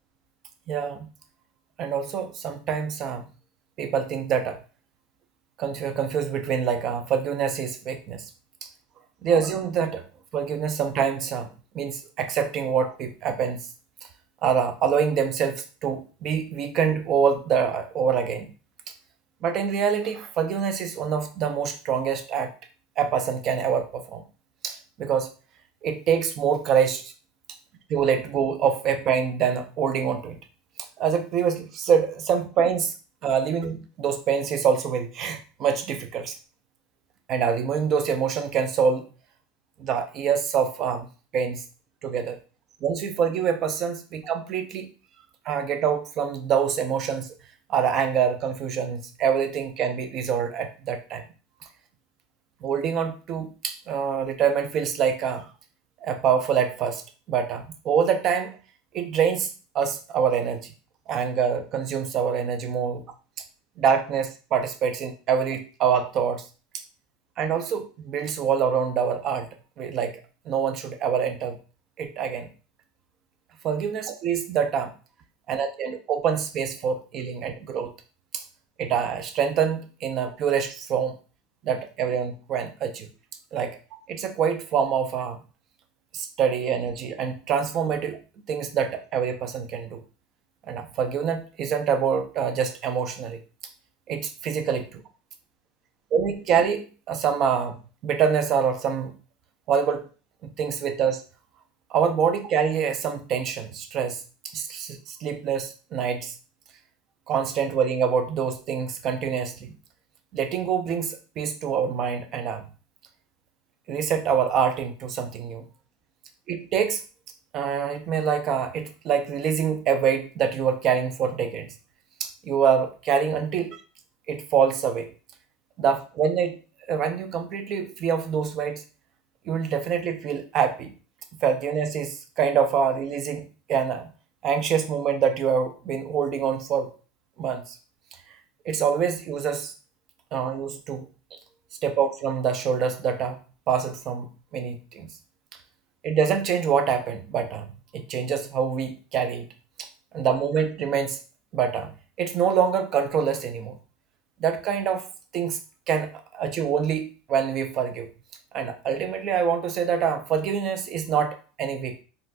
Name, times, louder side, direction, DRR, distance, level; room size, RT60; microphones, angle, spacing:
voice 1, 0.7-1.1 1.8-3.2 3.8-4.6 5.6-8.3 9.2-10.0 10.3-11.5 11.7-13.6 14.4-18.5 19.4-22.5 23.0-24.2 24.6-25.3 25.8-27.1 27.9-30.4 31.0-32.9 33.2-36.4 37.3-39.1 39.8-41.1 41.3-41.6 42.0-42.4 42.8-44.9 45.5-47.3 47.7-51.2 52.6-55.5 56.0-57.0 57.3-58.6 58.9-60.7 61.1-63.0 63.8-66.4 66.7-66.8 67.4-69.5 69.8-70.2 70.5-71.6 72.0-72.5 73.6-74.9 75.5-77.9 78.3-78.4 78.8-81.2 81.6-83.1 83.5-83.8 84.1-85.4 86.1-88.2 88.5-90.0 90.7-93.4 94.1-95.0 96.1-97.8 98.0-99.1 99.7-100.0 100.4-101.2 101.9-104.2 104.5-106.3 107.3-109.8 110.3-112.7 113.9-115.7 116.5-117.0 117.5-121.7 122.2-123.8 124.3-125.1 125.8-126.6 126.9-128.8 129.5-130.9 131.4-134.1 134.4-136.9 137.4-137.8 138.7-139.7 140.3-141.1 141.3-141.4 141.8-143.4 143.7-145.1 146.0-149.5 149.8-149.9 150.1-151.2 151.5-151.9 152.2-153.8 154.4-155.0 155.3-155.6 155.9-158.1 158.5-162.0, right 7 dB, 45° right, 7 dB, 0.5 m, -25 dB
3.8 x 2.2 x 2.4 m, 0.35 s
supercardioid pair, 125°, 0 cm